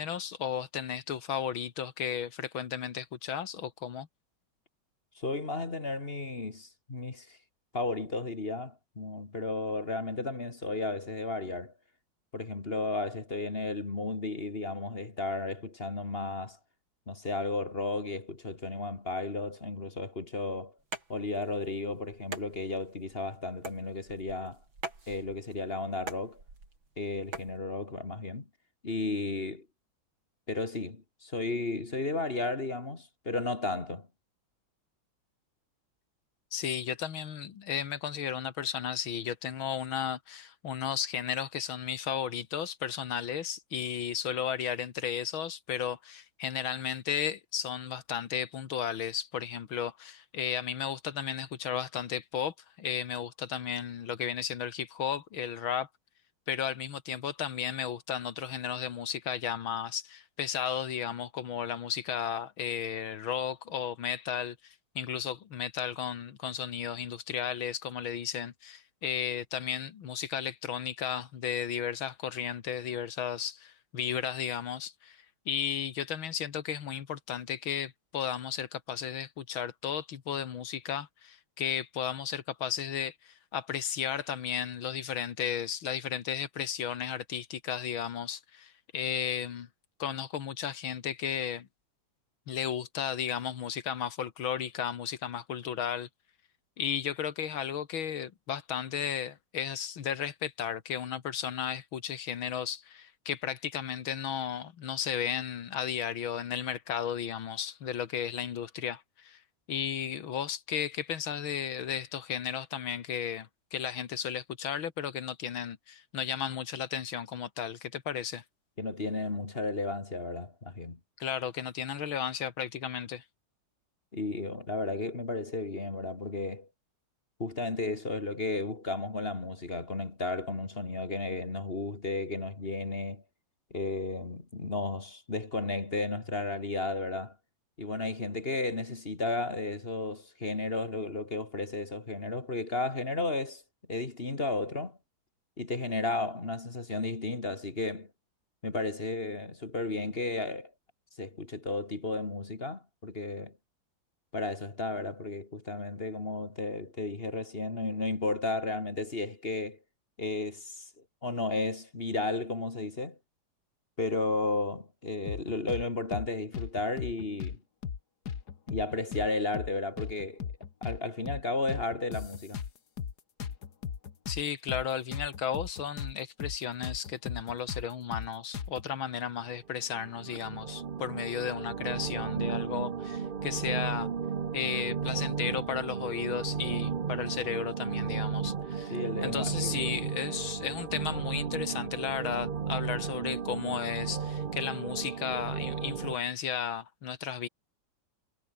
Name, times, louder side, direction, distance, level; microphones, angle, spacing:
voice 1, 0.0-4.1 36.5-55.9 56.5-89.7 90.0-91.7 92.5-96.1 96.8-109.4 109.7-118.4 121.2-123.2 174.3-184.1 184.5-189.0 189.2-197.5, left 8 dB, 85° left, 2.4 m, -34 dB
voice 2, 5.2-7.4 7.7-11.7 12.3-16.6 17.1-20.7 21.1-24.6 25.1-26.4 27.0-28.5 28.8-29.7 30.5-34.1 118.8-121.0 124.1-126.7 127.4-133.2 133.7-137.4 137.8-143.6 143.9-145.0 145.6-148.1 148.6-150.7 151.2-153.6 154.3-159.8 160.2-160.9 161.2-163.2 164.0-167.6 168.7-170.5 170.8-172.6 180.3-180.4 188.9-189.9, left 3 dB, 30° left, 2.2 m, -33 dB
sound 1, 20.8-27.6, right 3 dB, 80° right, 6.4 m, -44 dB
sound 2, 165.3-165.8 166.1-166.3 166.5-167.6 167.8-168.0 168.3-169.3 169.5-169.7 170.0-171.0 171.3-171.4 171.7-173.1 173.4-176.1 176.4-176.6 176.8-178.9, left 7 dB, 55° left, 2.0 m, -37 dB
sound 3, 179.8-196.1, right 7 dB, 55° right, 0.5 m, -34 dB
omnidirectional pair, 2.2 m